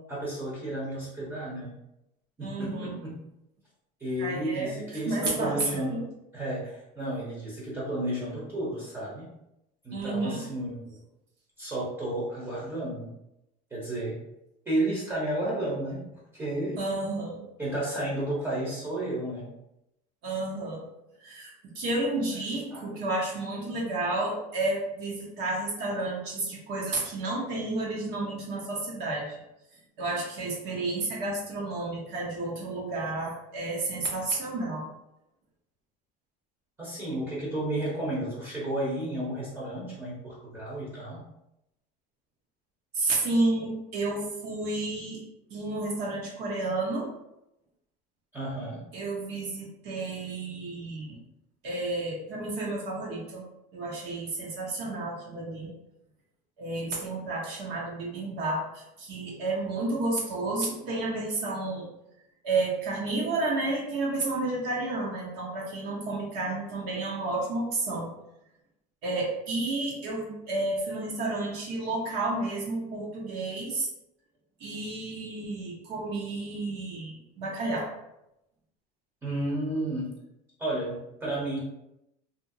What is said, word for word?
A pessoa que irá me hospedar, né? Ele Aí disse é que mais está fácil. planejando. É, não, ele disse que está planejando tudo, sabe? Então, Uhum. assim, só tô aguardando. Quer dizer, ele está me aguardando, né? Porque Aham. quem tá saindo do país sou eu, né? Aham. O que eu indico, que eu acho muito legal, é visitar restaurantes de coisas que não tem originalmente na sua cidade. Eu acho que a experiência gastronômica de outro lugar é sensacional. Assim, o que que tu me recomenda? Tu chegou aí em algum restaurante lá em Portugal e tal? Sim, eu fui em um restaurante coreano, Aham. eu visitei. É, para mim foi meu favorito. Eu achei sensacional aquilo ali. É, eles têm um prato chamado bibimbap, que é muito gostoso. Tem a versão é, carnívora, né? E tem a versão vegetariana. Então, para quem não come carne, também é uma ótima opção. É, e eu é, fui num restaurante local mesmo, português, e comi bacalhau. Hum, olha, pra mim.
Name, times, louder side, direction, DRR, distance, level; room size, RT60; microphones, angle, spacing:
voice 1, 0.0-1.7 2.4-3.1 4.0-6.0 6.3-9.3 9.8-11.0 11.6-13.1 13.7-14.2 14.7-16.1 16.3-16.8 17.6-19.5 22.7-22.9 36.8-41.2 48.3-48.8 79.2-80.1 80.6-81.6, right 1 dB, 15° right, -6 dB, 0.8 m, -32 dB
voice 2, 2.4-2.9 4.2-6.0 9.9-10.4 16.8-17.4 20.2-20.8 21.2-29.4 30.0-34.9 42.9-45.2 45.5-47.1 48.9-51.2 51.6-53.4 53.7-55.7 56.6-61.9 62.4-68.1 69.0-73.9 74.6-77.9, right 2 dB, 60° right, -4 dB, 1.0 m, -31 dB
2.7 x 2.7 x 2.6 m, 0.86 s
cardioid pair, 135°, 19 cm